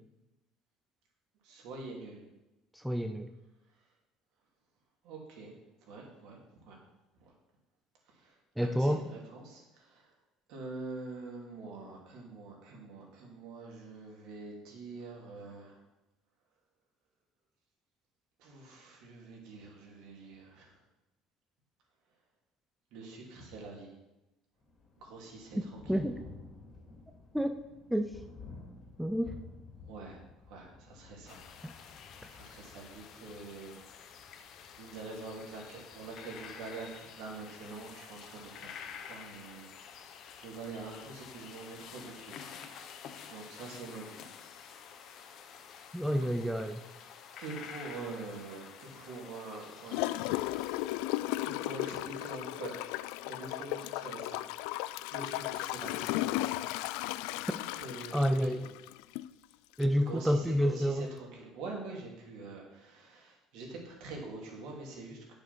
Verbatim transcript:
Soyez nul. Soyez nul. Ok, ouais, ouais, ouais, ouais. Et Ouais, c'est une toi? réponse. Euh, moi, et moi, et moi, et moi, je vais dire. euh, Pouf, je vais dire, je vais dire. Le sucre, c'est la vie. Grossissez tranquille. Ouais, ouais, ça serait ça. Ça serait ça, vu que une des raisons avec laquelle, pour laquelle je galère là maintenant, je suis en train de faire quoi, mais les années à tout, c'est que je mangeais trop de sucre. Donc ça, c'est mauvais. Aïe, aïe, aïe. Et pour, euh, et pour, euh, et pour expliquer en fait, pour vous montrer que le sucre, c'est la vie. Aïe, aïe. Et Et du coup, t'as pu grossissez, baisser, grossissez hein? tranquille. Ouais, ouais, j'ai pu. euh, J'étais pas très gros, tu vois, mais c'est juste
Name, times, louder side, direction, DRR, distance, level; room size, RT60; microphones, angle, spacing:
voice 1, 1.4-2.2 3.8-3.9 5.0-5.5 5.8-6.8 7.2-7.3 8.1-10.1 10.5-15.8 18.4-20.8 22.9-23.9 25.0-25.8 29.9-30.2 30.5-33.7 34.7-42.8 43.3-44.2 45.0-45.4 46.2-46.3 47.4-50.2 51.4-56.2 57.7-58.7 60.0-65.3, right 3 dB, 65° right, -1 dB, 2.9 m, -45 dB
voice 2, 2.7-3.3 8.6-9.1 25.9-26.2 27.3-27.6 27.9-28.2 29.0-29.3 31.6-31.7 45.9-46.8 58.1-58.7 59.8-61.1, equal, ahead, 6 dB, 0.4 m, -29 dB
Thunder, 24.6-42.6, left 4 dB, 30° left, 3.1 m, -54 dB
sound 1, 31.3-50.9, left 7 dB, 45° left, 0.9 m, -50 dB
Gurgling / Toilet flush, 49.9-59.3 59.8-59.9, left 16 dB, 85° left, 0.3 m, -35 dB
9.8 x 6.9 x 6.1 m, 0.98 s
cardioid pair, 165°, 0 cm